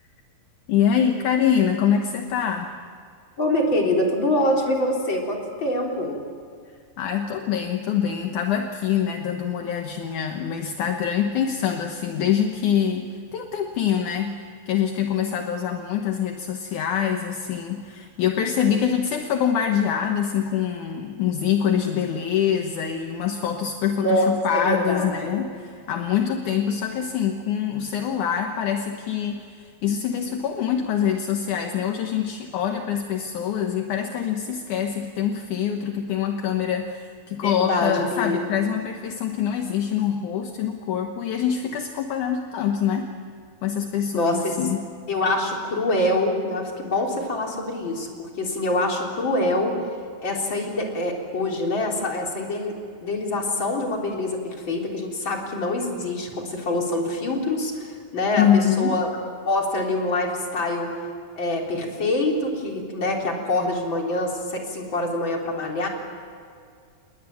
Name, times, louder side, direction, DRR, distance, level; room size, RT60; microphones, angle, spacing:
voice 1, 0.7-2.7 7.0-43.2 43.6-44.9 58.4-59.0, left 8 dB, 70° left, 4 dB, 2.5 m, -25 dB
voice 2, 3.4-6.2 24.0-25.4 37.4-38.5 44.1-44.6 45.1-49.7 50.2-52.8 53.0-59.1 59.5-60.9 61.4-65.9, left 1 dB, 35° left, 0 dB, 4.3 m, -25 dB
28.5 x 21.0 x 9.1 m, 2.2 s
omnidirectional pair, 4.1 m